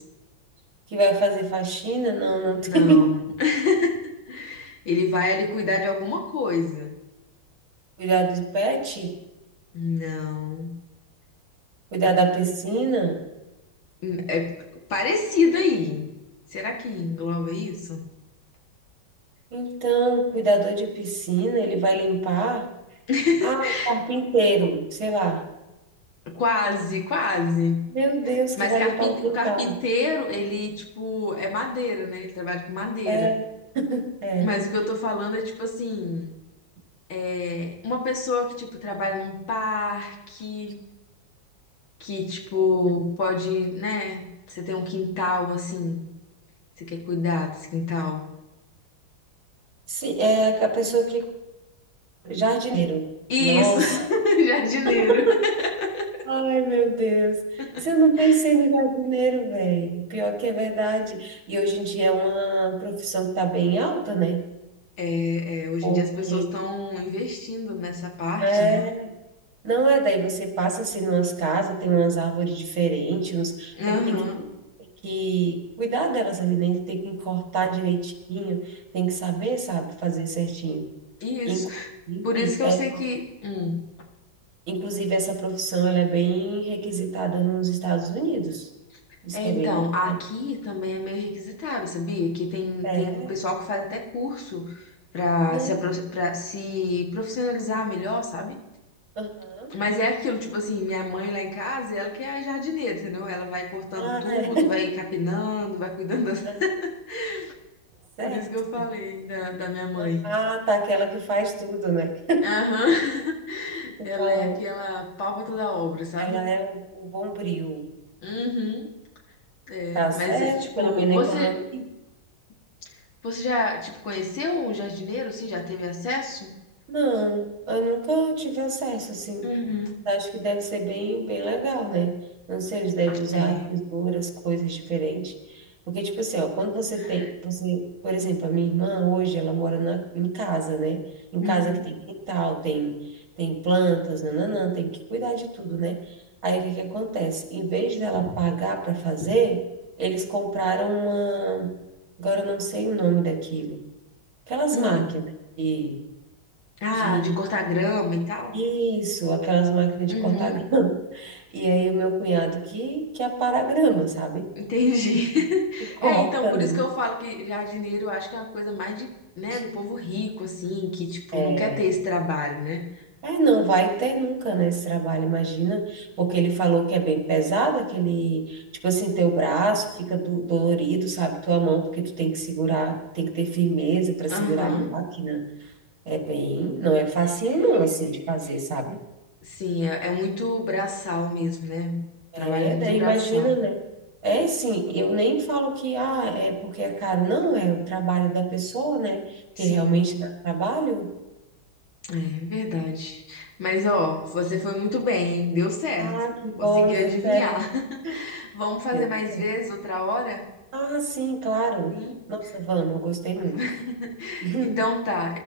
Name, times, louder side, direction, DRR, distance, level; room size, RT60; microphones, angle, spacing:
voice 1, 0.9-3.1 8.0-9.2 11.9-13.2 19.5-22.7 23.4-25.4 27.9-29.7 33.1-33.5 33.7-34.5 42.8-42.9 49.9-51.3 52.2-53.1 53.4-53.9 54.8-55.4 56.3-64.4 65.8-66.4 68.4-69.1 69.6-74.3 75.0-80.9 81.4-81.7 82.1-82.9 84.7-88.7 89.2-90.2 92.8-93.3 95.5-95.8 99.2-99.7 104.0-104.7 106.4-106.6 108.2-108.5 110.0-112.5 114.2-114.6 116.2-117.9 119.9-121.8 126.9-129.5 130.1-132.1 132.5-141.0 141.3-141.9 142.3-143.0 143.4-146.0 146.4-149.6 150.0-151.8 152.2-153.8 154.5-155.2 155.6-156.0 156.9-157.3 158.5-164.5 166.0-166.8 169.5-169.6 171.3-171.8 173.2-185.5 186.1-189.0 192.3-193.8 194.2-201.1 206.0-207.5 208.0-208.2 208.9-209.4 210.7-211.9 212.3-213.6 214.4-214.8, right 3 dB, 80° right, 2 dB, 3.3 m, -24 dB
voice 2, 2.7-3.9 4.3-6.9 9.7-10.7 14.0-14.6 14.9-16.1 16.5-18.0 23.1-24.0 26.3-27.8 28.6-33.3 34.4-36.3 37.1-40.8 42.0-46.1 46.8-48.3 53.3-56.0 57.7-57.9 58.2-58.4 65.0-68.8 73.8-74.5 81.2-81.9 82.2-83.8 89.3-94.8 95.1-98.6 99.7-107.5 108.2-110.3 112.4-116.4 118.2-118.9 119.7-121.5 123.2-126.5 129.4-129.9 133.1-133.7 137.0-137.3 141.4-141.8 154.7-155.1 156.8-158.5 160.1-160.6 164.6-169.1 169.4-172.8 184.3-184.9 189.4-192.0 192.4-193.6 199.6-200.0 202.1-206.1 206.6-210.4 211.9-212.1 212.4-212.5 213.4-215.4, left 3 dB, 85° left, 0 dB, 3.1 m, -27 dB
23.0 x 12.5 x 2.9 m, 0.99 s
omnidirectional pair, 2.2 m